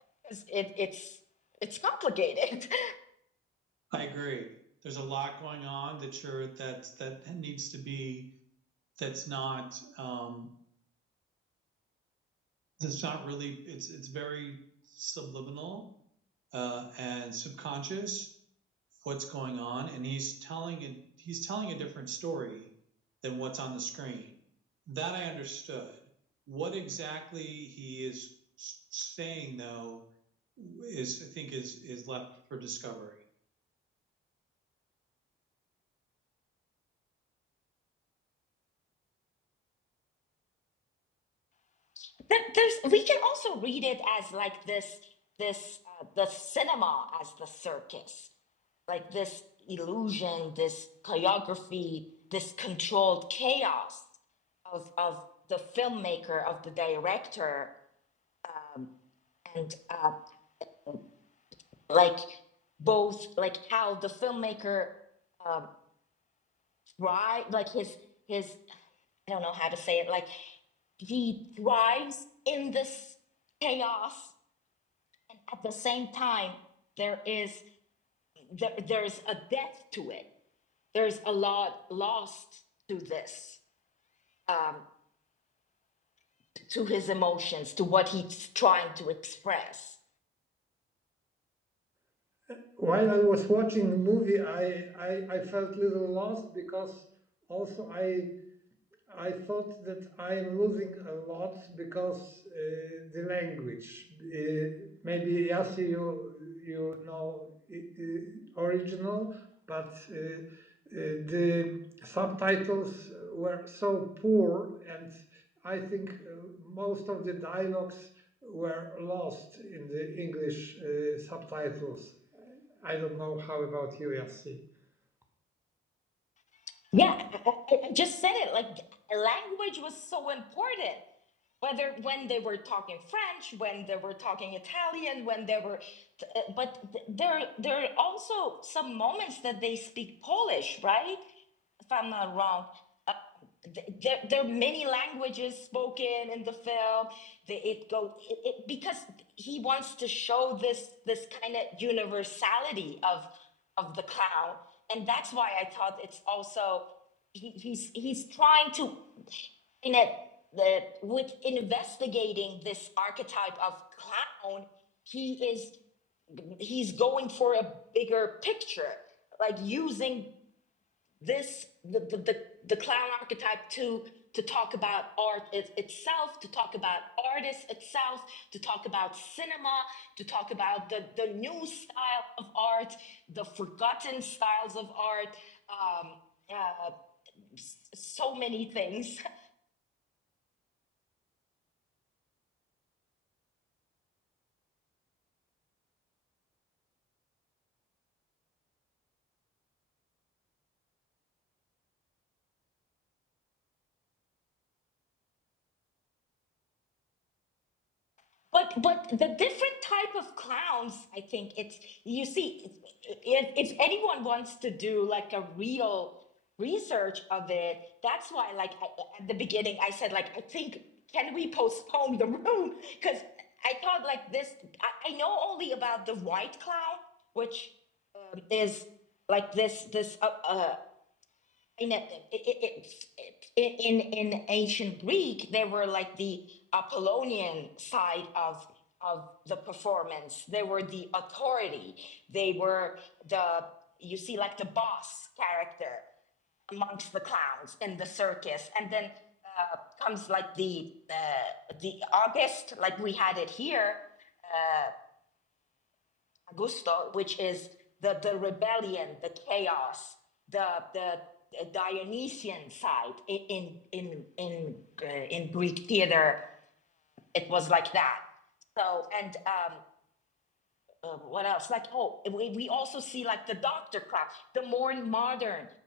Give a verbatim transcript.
'Cause it it's it's complicated. I agree. There's a lot going on that sure that that needs to be that's not um, that's not really it's it's very subliminal uh, and subconscious what's going on, and he's telling it he's telling a different story than what's on the screen. That I understood. What exactly he is saying though is I think is is left for discovery. There's, we can also read it as like this, this, uh, the cinema as the circus, like this illusion, this choreography, this controlled chaos of, of the filmmaker, of the director, um, and uh, like both, like how the filmmaker uh, try, like his, his, I don't know how to say it, like he thrives in this chaos, and at the same time there is there, there's a depth to it. There's a lot lost to this, um, to his emotions, to what he's trying to express. While I was watching the movie, I, I, I felt a little lost, because also I I thought that I am losing a lot because uh, the language. Uh, maybe Yassi, you you know uh, original, but uh, uh, the subtitles were so poor, and I think uh, most of the dialogues were lost in the English uh, subtitles. I don't know how about you, Yassi. Yeah, I, I just said it, like language was so important, whether when they were talking French, when they were talking Italian, when they were, but there, there are also some moments that they speak Polish, right? If I'm not wrong. Uh, there, there are many languages spoken in the film. The, it goes, it, it, because he wants to show this, this kind of universality of, of the clown. And that's why I thought it's also, he, he's he's trying to, in it, the, with investigating this archetype of clown, he is, he's going for a bigger picture, like using this, the, the, the, the clown archetype to, to talk about art it, itself, to talk about artists itself, to talk about cinema, to talk about the, the new style of art, the forgotten styles of art, um, uh, so many things. But but the different type of clowns, I think it's, you see, if, if anyone wants to do like a real research of it, that's why, like I, at the beginning, I said like, I think, can we postpone the room? Because I thought like this, I, I know only about the white clown, which um, is like this, this, uh, uh in, it, it, it, in, in ancient Greek, they were like the Apollonian side of of the performance. They were the authority. They were the, you see, like the boss character amongst the clowns in the circus. And then uh, comes like the uh, the August, like we had it here, uh, Augusto, which is the the rebellion, the chaos, the the Dionysian side in in in uh, in Greek theater. It was like that. So, and um, uh, what else? Like, oh, we, we also see like the doctor clown, the more modern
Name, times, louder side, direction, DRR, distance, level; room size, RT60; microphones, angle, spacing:
voice 1, 0.2-1.2 1.7-2.9 42.0-45.0 45.4-48.3 48.9-49.4 49.7-52.0 52.3-54.0 54.6-55.2 55.5-57.7 58.4-58.9 59.4-60.1 60.9-61.0 61.9-62.4 62.8-64.9 65.4-65.7 67.0-67.9 68.3-68.8 69.3-70.6 71.0-72.2 72.5-73.1 73.6-74.3 75.5-76.6 77.0-77.6 78.5-80.2 80.9-82.6 82.9-83.6 84.5-84.8 86.7-89.9 126.9-128.8 129.1-131.0 131.6-141.2 141.9-142.6 143.6-149.0 149.4-153.2 153.8-154.5 154.9-156.8 157.3-158.9 159.3-159.5 159.8-160.1 160.5-164.6 165.1-165.7 166.3-169.0 169.4-170.2 171.2-172.3 172.6-174.0 174.3-186.1 186.5-186.9 187.5-189.3 208.5-216.1 216.6-217.8 218.0-220.7 221.1-223.2 223.6-224.5 224.8-227.0 227.4-227.7 228.1-228.8 229.3-230.8 231.8-233.3 233.6-238.6 239.0-243.6 244.0-246.0 246.7-249.1 249.4-254.0 254.4-254.9 256.5-257.7 258.0-259.2 259.5-260.1 260.5-261.2 261.5-266.4 267.5-268.2 268.8-269.8 271.0-275.7, left 6 dB, 35° left, 11 dB, 0.5 m, -31 dB
voice 2, 3.9-4.4 4.8-8.3 9.0-10.5 12.8-15.8 16.5-18.3 19.0-22.7 23.2-24.4 24.9-26.0 26.5-28.3 28.6-30.0 30.6-33.1, right 5 dB, 65° right, 5 dB, 0.8 m, -38 dB
voice 3, 92.5-97.0 97.5-98.3 99.1-109.4 109.7-115.2 115.6-118.1 118.4-124.6, right 1 dB, 10° right, 4 dB, 1.1 m, -33 dB
6.9 x 2.6 x 5.6 m, 0.67 s
cardioid pair, 75°, 21 cm